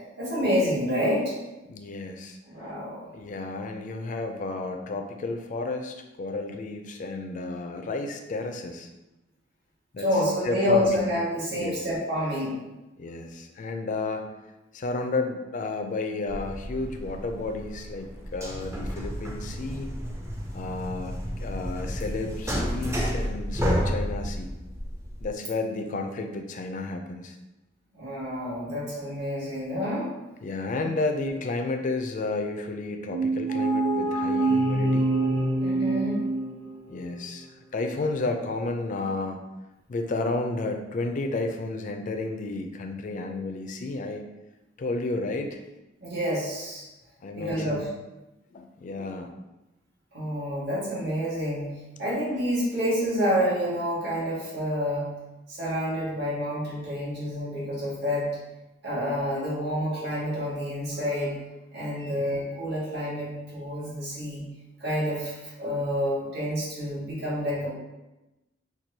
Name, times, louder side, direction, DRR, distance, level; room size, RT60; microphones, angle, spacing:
voice 1, 0.2-1.3 2.4-3.0 10.0-12.6 27.9-30.1 31.1-31.3 35.6-36.2 46.0-46.8 47.3-47.9 50.1-55.2 55.5-58.3 58.8-61.4 61.7-64.5 64.8-67.7, equal, 60° right, -7 dB, 1.5 m, -28 dB
voice 2, 1.7-2.4 3.1-8.9 9.9-10.1 10.5-11.0 11.5-11.8 13.0-14.3 14.7-19.9 20.5-24.5 25.2-27.4 30.4-35.1 36.9-37.5 37.7-39.4 39.9-44.3 44.8-45.6 47.2-47.9 48.5-49.3 62.1-62.3, left 3 dB, 40° left, 5 dB, 0.4 m, -32 dB
sound 1, 16.3-25.3, equal, 15° right, 0.4 m, -31 dB
sound 2, 33.1-36.9, right 2 dB, 80° right, 0.7 m, -25 dB
5.9 x 2.3 x 2.7 m, 1.0 s
head